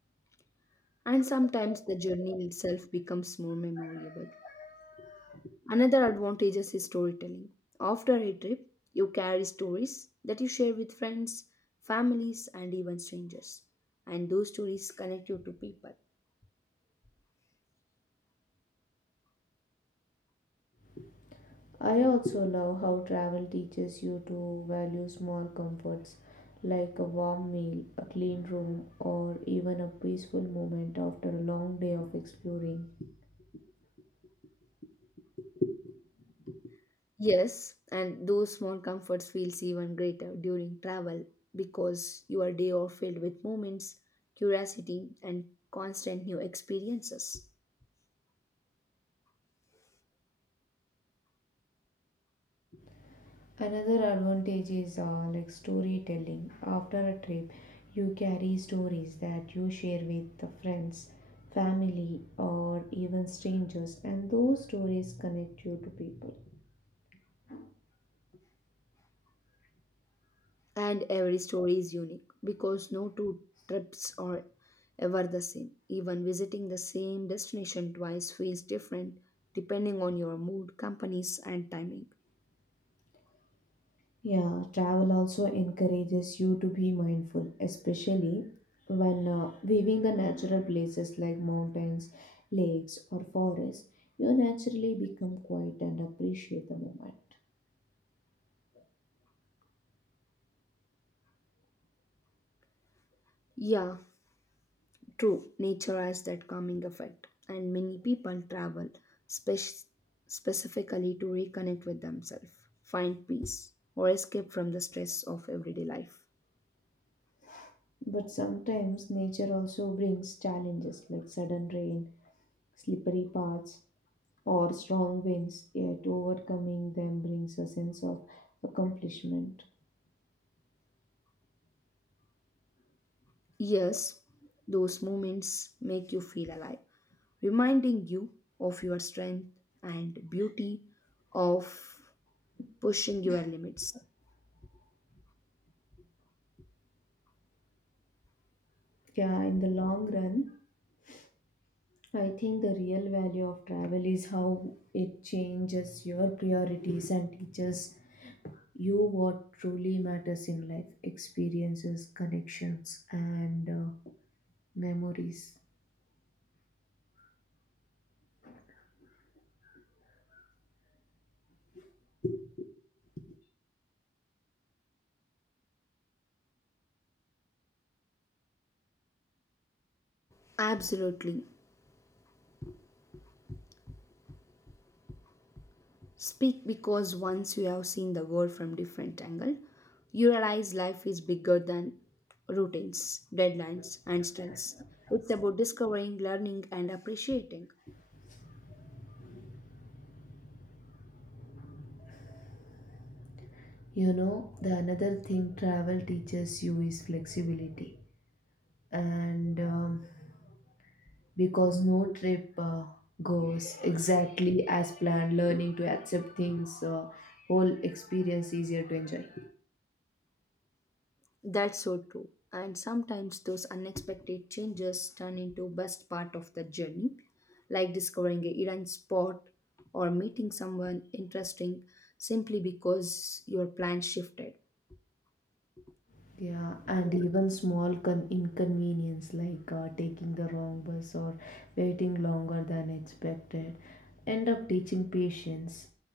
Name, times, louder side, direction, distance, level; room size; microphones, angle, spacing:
voice 1, 1.1-4.3 5.7-7.5 7.8-8.6 8.9-11.4 11.9-13.6 14.1-15.9 37.2-41.3 41.5-43.9 44.4-45.5 45.7-47.4 70.8-74.5 75.0-79.2 79.5-82.1 103.6-104.0 105.2-107.2 107.5-108.9 109.3-109.8 110.3-112.4 112.9-113.7 114.0-116.1 133.6-134.1 134.7-136.8 137.4-138.3 138.6-139.5 139.8-140.9 141.3-141.9 142.8-143.9 180.6-181.5 182.6-182.8 183.5-183.6 186.2-189.7 190.1-192.0 192.5-197.7 221.4-227.2 227.7-229.4 229.9-231.8 232.2-234.5 237.0-237.2, left 1 dB, 15° left, 0.6 m, -33 dB
voice 2, 3.8-5.4 21.8-32.9 35.6-35.9 53.6-61.2 61.5-66.3 67.5-67.7 84.2-88.5 88.9-93.8 94.2-97.1 117.4-117.7 118.0-122.0 122.9-123.8 124.5-129.5 143.3-143.4 149.1-150.5 151.1-151.3 152.1-157.9 158.1-158.3 158.8-163.9 164.7-165.5 168.4-168.5 172.2-172.7 198.3-198.4 198.7-199.6 200.1-200.3 201.4-208.0 208.9-210.3 211.4-219.5 236.4-245.9, equal, 50° left, 1.4 m, -32 dB
13.5 x 5.6 x 9.0 m
head